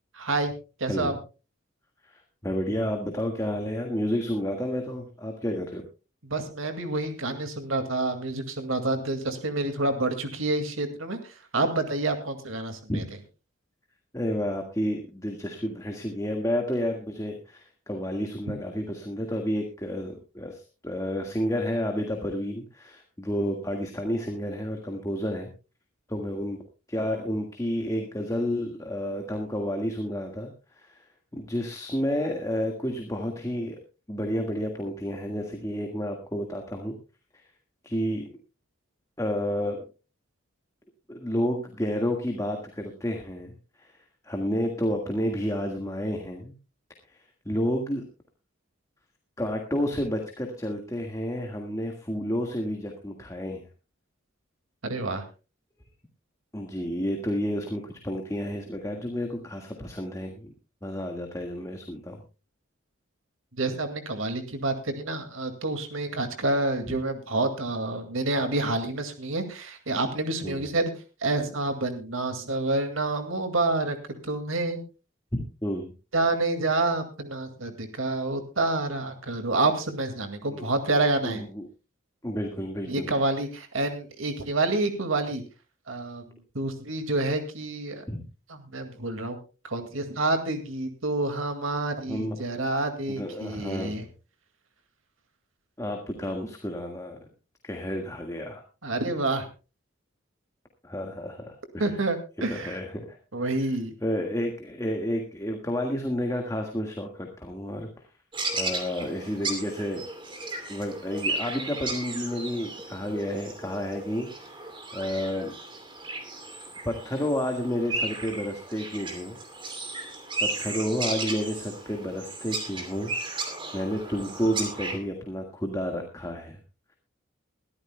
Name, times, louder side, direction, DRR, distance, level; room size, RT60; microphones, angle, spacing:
voice 1, 0.1-0.5 0.8-1.1 6.2-13.0 54.8-55.2 63.6-70.9 71.2-74.0 74.2-74.8 76.1-81.4 82.9-85.4 85.9-86.2 86.5-88.0 88.5-89.4 89.6-94.1 98.8-99.5 101.8-102.8 103.3-104.0, right 2 dB, 75° right, 7 dB, 2.0 m, -28 dB
voice 2, 0.9-1.2 2.0-5.8 12.9-13.0 14.1-25.5 26.1-26.6 26.9-31.0 31.3-33.8 34.1-37.0 37.8-38.4 39.2-39.8 41.1-43.9 44.2-46.5 47.1-47.2 47.4-48.0 49.4-53.6 56.5-60.5 60.8-62.2 70.4-70.6 75.3-75.9 80.5-80.7 81.2-81.7 82.2-83.1 88.1-88.2 92.1-92.4 93.1-94.1 95.8-97.2 97.6-98.6 100.8-101.8 102.5-103.2 104.0-107.9 108.6-110.0 110.7-115.6 116.8-119.4 120.4-123.5 123.7-126.6, equal, 15° left, 2 dB, 1.6 m, -30 dB
sound 1, 108.3-125.0, right 2 dB, 25° right, 2.6 m, -35 dB
21.5 x 14.0 x 2.2 m, 0.31 s
head